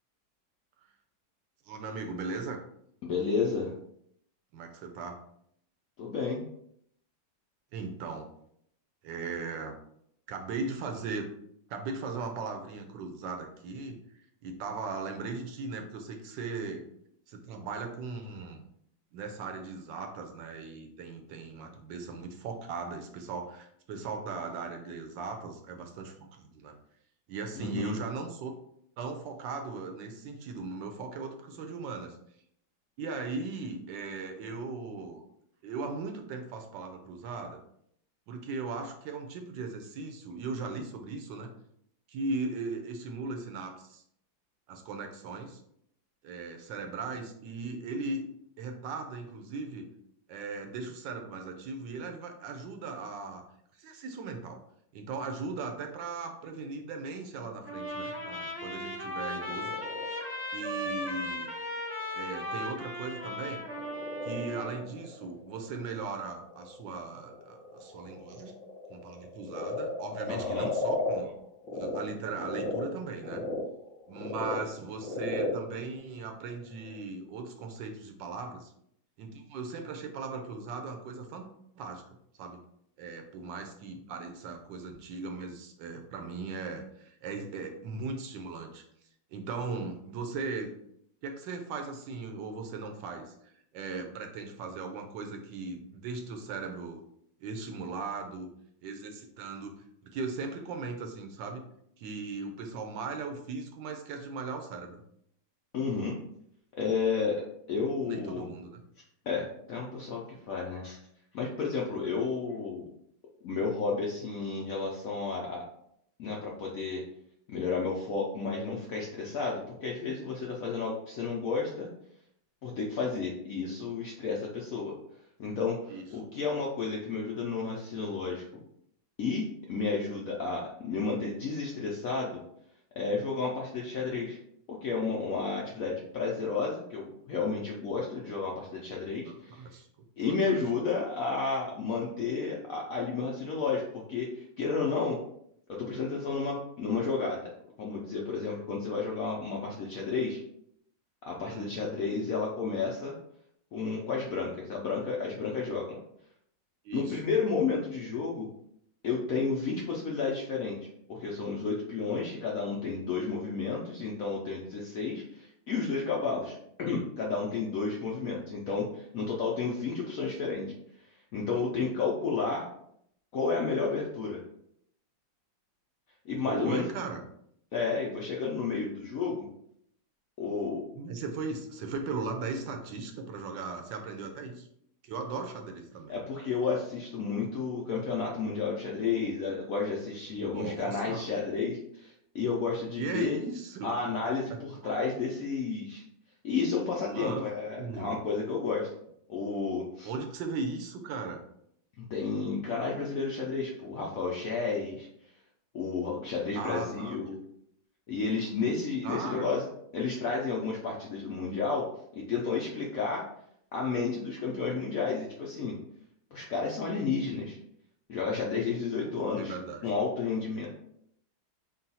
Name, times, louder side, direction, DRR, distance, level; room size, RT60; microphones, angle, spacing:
voice 1, 1.7-2.6 4.5-5.2 7.7-8.3 9.0-9.8 10.3-11.3 11.7-14.0 14.4-16.9 17.3-18.6 19.1-26.7 27.3-28.5 29.0-32.2 33.0-35.2 35.6-37.6 38.3-41.5 42.1-44.0 44.7-45.6 46.2-48.3 48.6-49.9 50.3-53.4 53.8-54.6 54.9-59.7 60.5-61.5 62.1-63.6 64.2-68.5 68.9-71.3 71.7-73.4 74.1-78.7 79.2-81.5 81.7-82.0 82.4-82.6 83.0-88.8 89.3-90.8 91.2-93.3 93.7-97.0 97.4-98.5 98.8-99.8 100.0-101.7 102.0-105.0 108.0-108.8 125.9-126.0 139.3-139.9 140.3-140.6 151.4-151.7 156.8-157.2 176.3-177.2 180.9-184.7 185.0-186.2 190.3-191.2 193.0-193.9 194.5-194.9 197.0-197.5 197.7-198.2 200.0-201.4 206.5-207.2 209.0-209.5 219.0-219.9, right 4 dB, 75° right, 4 dB, 1.3 m, -38 dB
voice 2, 3.0-3.7 6.0-6.4 27.6-28.0 70.3-70.7 105.7-106.2 106.7-107.4 107.7-108.5 109.3-111.0 111.3-112.8 113.4-115.6 116.2-117.0 117.5-121.9 122.6-124.9 125.4-128.4 129.2-132.4 133.0-134.4 134.8-139.6 140.2-145.2 145.7-147.5 147.8-150.4 151.3-153.1 153.7-156.0 156.9-158.5 159.0-160.8 161.1-170.7 171.3-172.7 173.3-174.4 176.3-176.9 177.7-179.5 180.4-180.8 186.1-193.4 193.8-196.0 196.4-198.9 199.3-200.1 202.0-205.1 205.7-207.3 208.1-209.6 209.9-211.8 212.3-213.2 213.7-215.7 216.3-217.6 218.1-219.5 219.8-220.7, left 4 dB, 70° left, -2 dB, 0.8 m, -31 dB
Trumpet, 57.6-64.8, left 1 dB, 15° right, 0.4 m, -37 dB
Frog, 59.1-72.0 72.3-77.0, left 3 dB, 50° left, 1.3 m, -38 dB
3.8 x 2.3 x 4.0 m, 0.70 s
omnidirectional pair, 2.1 m